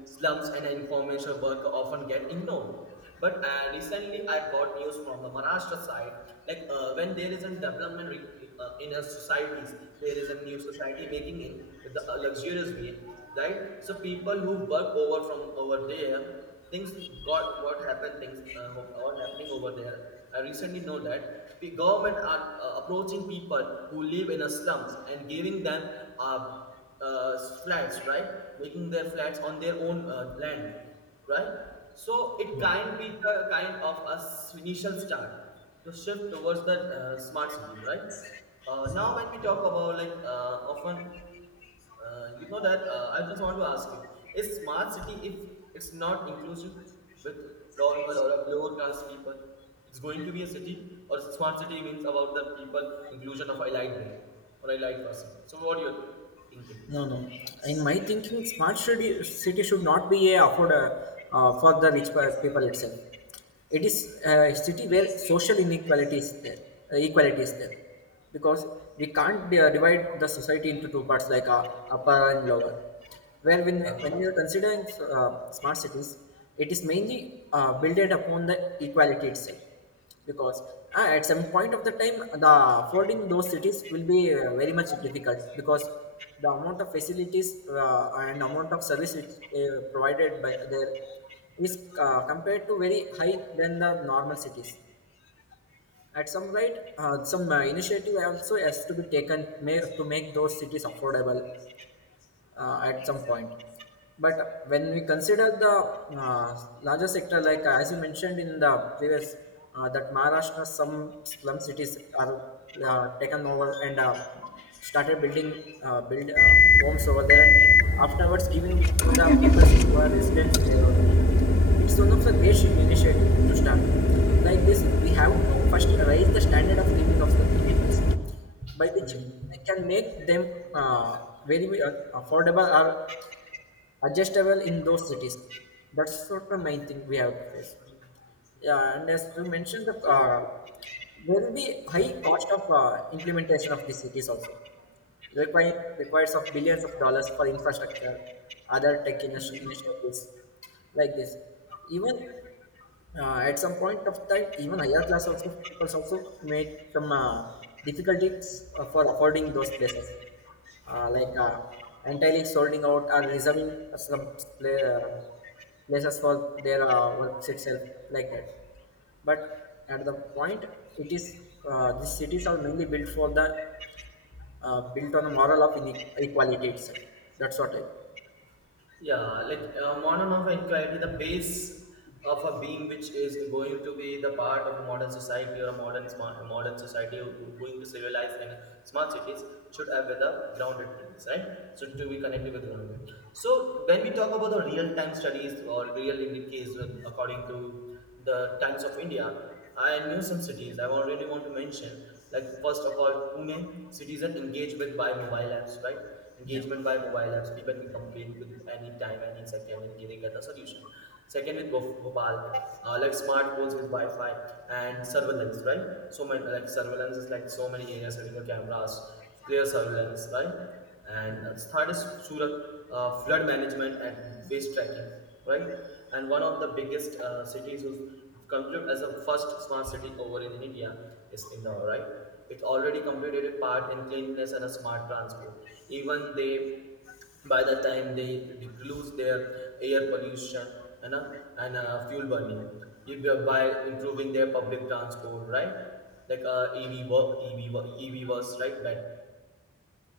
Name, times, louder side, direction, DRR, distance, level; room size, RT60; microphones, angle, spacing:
voice 1, 0.0-6.1 6.5-9.7 10.0-16.3 16.7-20.0 20.3-25.9 26.2-26.5 27.0-28.3 28.6-30.7 31.3-31.6 32.0-35.3 35.8-38.1 38.7-41.5 42.0-44.0 44.3-45.4 45.7-46.8 47.2-47.5 47.8-49.4 49.9-54.2 54.6-56.0 56.5-56.8 73.8-74.1 75.6-75.7 88.3-88.5 119.0-119.1 120.4-120.5 128.6-129.3 135.5-135.6 140.1-140.2 140.8-141.0 142.0-142.3 145.4-145.5 149.4-149.7 160.8-161.0 161.8-161.9 166.9-167.0 167.3-167.4 172.4-172.5 175.9-176.0 179.0-181.7 182.2-188.6 188.9-189.4 189.7-191.5 191.8-197.8 198.2-199.4 199.7-202.0 202.3-206.0 206.4-214.4 214.7-219.0 219.5-220.7 221.0-222.6 222.9-225.1 225.5-228.0 228.5-231.0 231.3-232.1 232.5-235.5 235.9-236.6 237.4-240.7 241.0-241.3 241.6-242.7 243.1-245.8 246.3-249.0, equal, 35° right, 5 dB, 4.0 m, -31 dB
voice 2, 56.9-60.9 61.3-62.9 63.7-66.6 66.9-67.7 68.3-68.7 69.0-72.7 73.1-73.2 73.4-75.4 75.6-76.1 76.6-77.3 77.5-79.6 80.3-80.6 80.9-85.9 86.4-89.3 89.5-90.9 91.6-94.7 96.1-101.4 102.5-103.5 104.2-109.3 109.7-112.4 112.7-117.6 118.0-121.2 121.8-123.9 124.4-128.0 128.8-129.2 129.7-130.5 130.7-133.0 134.0-135.3 135.9-137.7 138.6-140.4 141.2-144.4 145.3-145.7 146.0-148.2 148.7-150.2 150.9-151.3 151.9-152.3 153.1-155.5 155.8-157.4 157.8-160.0 160.9-161.6 162.0-164.3 164.6-165.5 165.9-167.8 168.1-168.4 169.2-169.5 169.9-170.7 171.0-171.4 171.6-173.7 174.6-176.9 177.4-177.9 206.5-206.6 221.3-221.4, left 3 dB, 70° left, -1 dB, 1.1 m, -26 dB
sound 1, 116.4-128.2, left 2 dB, 50° left, 1.3 m, -19 dB
24.0 x 18.0 x 8.6 m, 1.3 s
head